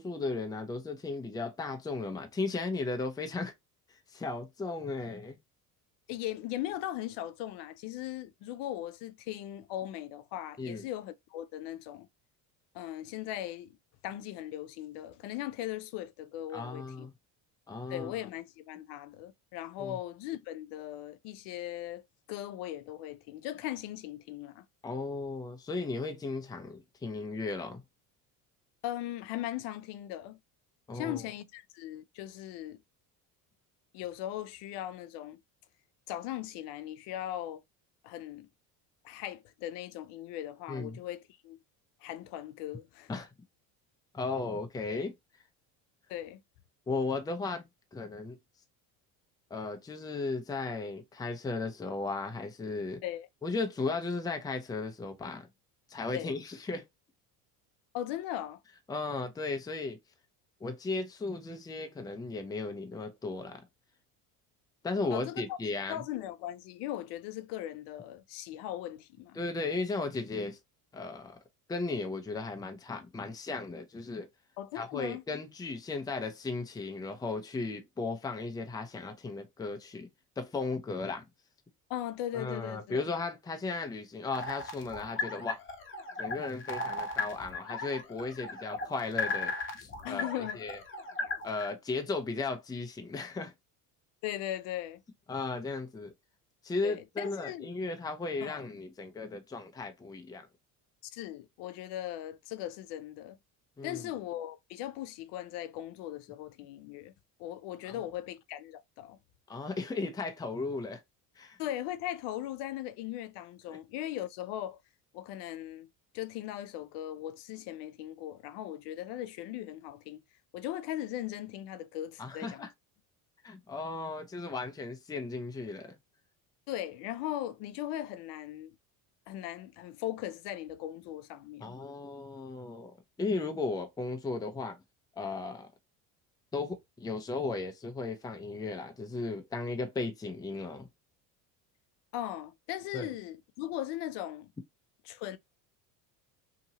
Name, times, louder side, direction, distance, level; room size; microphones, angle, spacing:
voice 1, 0.0-3.5 4.1-5.4 10.6-10.8 16.5-17.1 17.7-18.1 19.8-20.0 24.8-27.8 30.9-31.3 40.7-41.0 43.1-43.3 44.1-45.1 46.9-47.6 47.9-48.4 49.5-53.0 53.4-55.5 55.9-56.9 58.9-60.0 60.6-63.6 64.8-66.0 69.3-70.6 70.9-71.4 71.7-74.3 74.7-80.1 80.4-81.3 82.3-85.6 86.2-90.8 91.4-93.5 95.3-96.1 96.6-100.5 103.8-104.0 107.8-108.0 109.5-111.0 111.4-111.6 113.7-113.8 122.2-122.7 123.4-126.0 131.6-134.8 135.2-135.7 136.5-140.9 142.9-143.1, left 3 dB, 10° left, 0.5 m, -36 dB
voice 2, 6.1-12.1 12.7-13.7 14.0-17.1 17.9-22.0 22.3-24.6 28.8-30.4 30.9-32.8 33.9-35.4 36.1-37.6 38.0-38.5 39.0-41.6 42.0-43.1 46.1-46.4 53.0-53.3 56.1-56.4 57.9-58.6 65.1-65.6 65.9-69.4 74.6-75.2 81.9-83.0 90.0-90.6 94.2-95.0 96.8-97.7 98.4-98.6 101.1-103.4 103.8-107.1 107.4-109.2 111.6-114.8 115.1-115.9 116.1-120.2 120.5-122.7 126.7-128.7 129.3-131.7 142.1-144.5 145.1-145.4, left 13 dB, 70° left, 0.6 m, -39 dB
sound 1, 84.3-91.7, left 3 dB, 25° left, 1.0 m, -36 dB
2.9 x 2.6 x 2.8 m
supercardioid pair, 95°, 44 cm